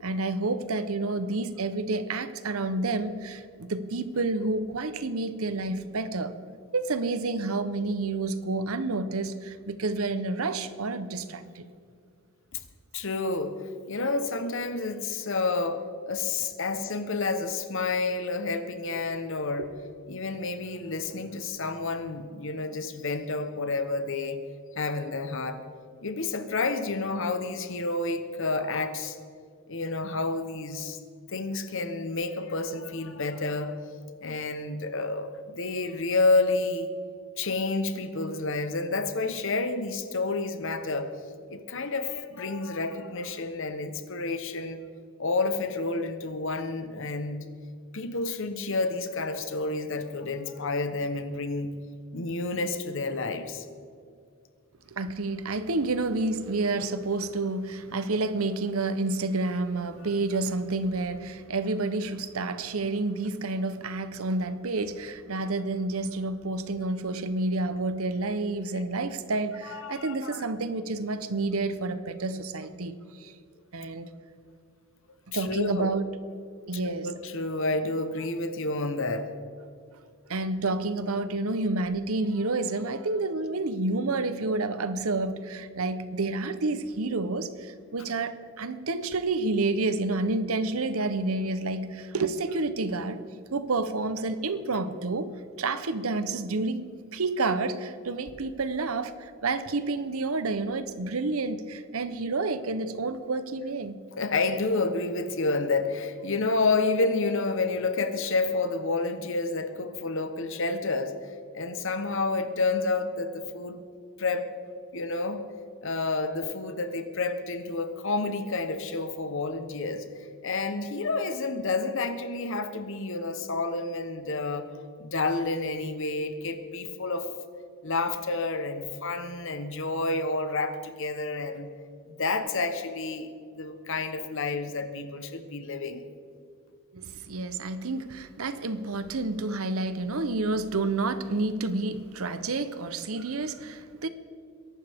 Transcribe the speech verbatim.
And I hope that, you know, these everyday acts around them, the people who quietly make their life better. It's amazing how many heroes go unnoticed because we're in a rush or distracted. True. You know, sometimes it's uh, as, as simple as a smile, a helping hand, or even maybe listening to someone, you know, just vent out whatever they have in their heart. You'd be surprised, you know, how these heroic uh, acts, you know, how these things can make a person feel better, and uh, they really change people's lives. And that's why sharing these stories matter. It kind of brings recognition and inspiration, all of it rolled into one. And people should hear these kind of stories that could inspire them and bring newness to their lives. Agreed. I think, you know, we we are supposed to. I feel like making a Instagram uh, page or something where everybody should start sharing these kind of acts on that page rather than just, you know, posting on social media about their lives and lifestyle. I think this is something which is much needed for a better society. And talking about, True, yes, true, true. I do agree with you on that. and talking about, you know, humanity and heroism, I think there was been humor, if you would have observed. Like, there are these heroes which are unintentionally hilarious, you know, unintentionally they are hilarious, like a security guard who performs an impromptu traffic dances during peak hours to make people laugh while keeping the order. You know, it's brilliant and heroic in its own quirky way. I do agree with you on that. You know, or even, you know, when you look at the chef or the volunteers that cook for local shelters, and somehow it turns out that the food prep, you know, uh, the food that they prepped into a comedy kind of show for volunteers. And heroism doesn't actually have to be, you know, solemn and uh, dull in any way. It can be full of laughter and fun and joy all wrapped together. And that's actually the kind of lives that people should be living. Yes, yes, I think that's important to highlight. You know, heroes do not need to be tragic or serious. They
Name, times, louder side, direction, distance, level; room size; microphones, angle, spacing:
voice 1, 0.0-6.3 6.7-11.7 19.6-19.7 54.9-73.3 73.7-74.1 75.3-76.1 76.7-77.1 80.3-93.2 93.5-96.8 97.1-104.0 136.9-144.1, right 3 dB, 70° right, 0.8 m, -29 dB
voice 2, 12.9-19.7 20.1-24.4 24.8-25.6 26.0-29.2 29.7-31.0 31.3-33.8 34.2-36.9 37.4-41.1 41.5-44.8 45.2-47.5 47.9-51.7 52.1-53.7 68.7-68.8 69.6-70.5 75.3-75.9 76.8-79.3 104.2-111.2 111.5-113.8 114.2-114.5 114.9-115.4 115.8-120.1 120.4-124.7 125.0-127.3 127.8-131.7 132.1-136.0, left 3 dB, 60° left, 1.0 m, -29 dB
22.5 x 12.0 x 3.6 m
head